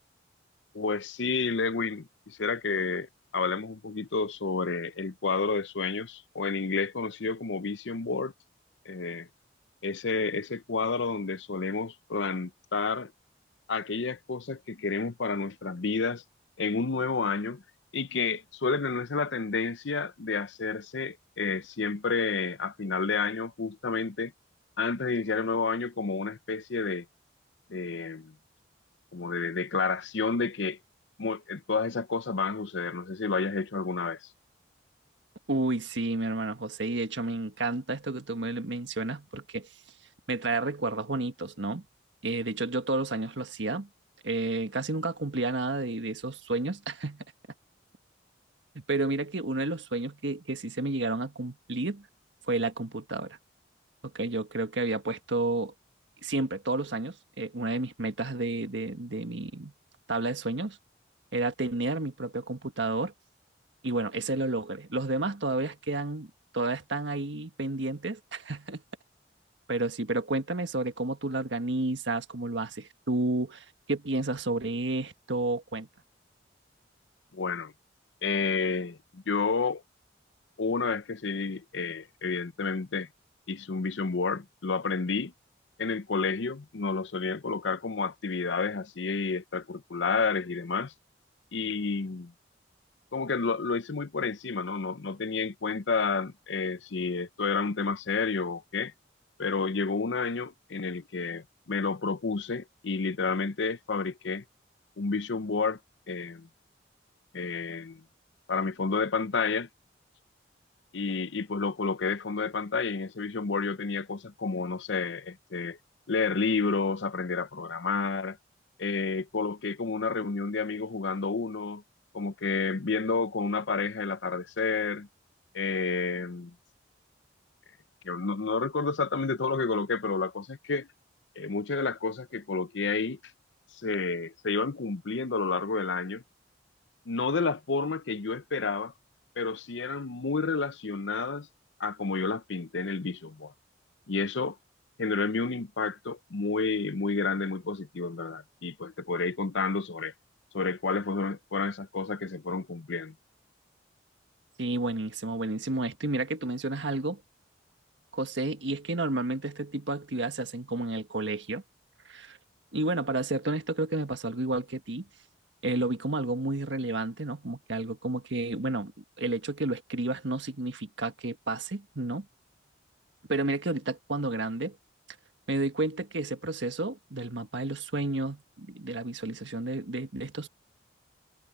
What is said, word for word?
Pues sí, Lewin, quisiera que hablemos un poquito sobre el cuadro de sueños, o en inglés conocido como Vision Board, eh, ese, ese cuadro donde solemos plantar aquellas cosas que queremos para nuestras vidas en un nuevo año y que suele tenerse la tendencia de hacerse eh, siempre a final de año, justamente antes de iniciar el nuevo año, como una especie de de como de declaración de que mu- eh, todas esas cosas van a suceder. No sé si lo hayas hecho alguna vez. Uy, sí, mi hermano José, y de hecho me encanta esto que tú me mencionas porque me trae recuerdos bonitos, ¿no? Eh, de hecho, yo todos los años lo hacía, eh, casi nunca cumplía nada de, de esos sueños, pero mira que uno de los sueños que, que sí se me llegaron a cumplir fue la computadora. Ok, yo creo que había puesto siempre, todos los años, eh, una de mis metas de, de, de mi tabla de sueños era tener mi propio computador. Y bueno, ese lo logré. Los demás todavía quedan, todavía están ahí pendientes, pero sí, pero cuéntame sobre cómo tú lo organizas, cómo lo haces tú, qué piensas sobre esto, cuenta. Bueno, eh, yo una vez que sí, eh, evidentemente hice un vision board, lo aprendí en el colegio, nos lo solían colocar como actividades así extracurriculares y demás. Y como que lo, lo hice muy por encima, ¿no? No, no tenía en cuenta eh, si esto era un tema serio o qué, pero llegó un año en el que me lo propuse y literalmente fabriqué un vision board eh, en- para mi fondo de pantalla y, y pues lo coloqué de fondo de pantalla y en ese vision board yo tenía cosas como, no sé, este, leer libros, aprender a programar, eh, coloqué como una reunión de amigos jugando uno, como que viendo con una pareja el atardecer, eh, que no, no recuerdo exactamente todo lo que coloqué, pero la cosa es que eh, muchas de las cosas que coloqué ahí se, se iban cumpliendo a lo largo del año, no de la forma que yo esperaba, pero sí eran muy relacionadas a como yo las pinté en el Vision Board. Y eso generó en mí un impacto muy, muy grande, muy positivo, en verdad. Y pues te podría ir contando sobre, sobre cuáles fueron, fueron esas cosas que se fueron cumpliendo. Sí, buenísimo, buenísimo esto. Y mira que tú mencionas algo, José, y es que normalmente este tipo de actividades se hacen como en el colegio. Y bueno, para serte honesto, creo que me pasó algo igual que a ti. Eh, lo vi como algo muy relevante, ¿no? Como que algo como que, bueno, el hecho de que lo escribas no significa que pase, ¿no? Pero mira que ahorita cuando grande me doy cuenta que ese proceso del mapa de los sueños, de de la visualización de, de- de estos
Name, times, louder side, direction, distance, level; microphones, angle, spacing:
voice 1, 0.7-3.1 3.3-8.3 8.9-9.3 9.8-13.1 13.7-16.2 16.6-17.6 17.9-24.3 24.8-27.1 27.7-28.3 29.1-30.8 31.2-34.2 77.3-77.7 78.2-79.8 80.6-83.1 83.5-85.3 85.8-90.9 91.5-92.3 93.1-98.9 99.4-104.4 105.0-105.8 106.1-106.5 107.3-108.0 108.5-109.7 110.9-115.8 116.1-118.4 118.8-121.8 122.1-125.1 125.5-126.5 128.0-130.9 131.4-133.2 133.8-136.2 137.1-138.9 139.4-141.5 141.8-143.5 144.1-144.6 145.0-150.1 150.5-153.1, left 4 dB, 85° left, 0.7 m, -30 dB
voice 2, 35.5-39.7 40.3-41.8 42.2-43.9 44.2-47.2 48.7-52.0 52.5-53.4 54.0-55.7 56.2-59.7 60.1-60.8 61.3-63.1 63.8-68.8 69.7-75.9 154.6-157.2 158.1-161.6 162.1-162.4 162.7-165.1 165.6-168.9 169.2-172.3 173.3-174.8 175.5-180.5, right 2 dB, 85° right, 1.6 m, -31 dB
head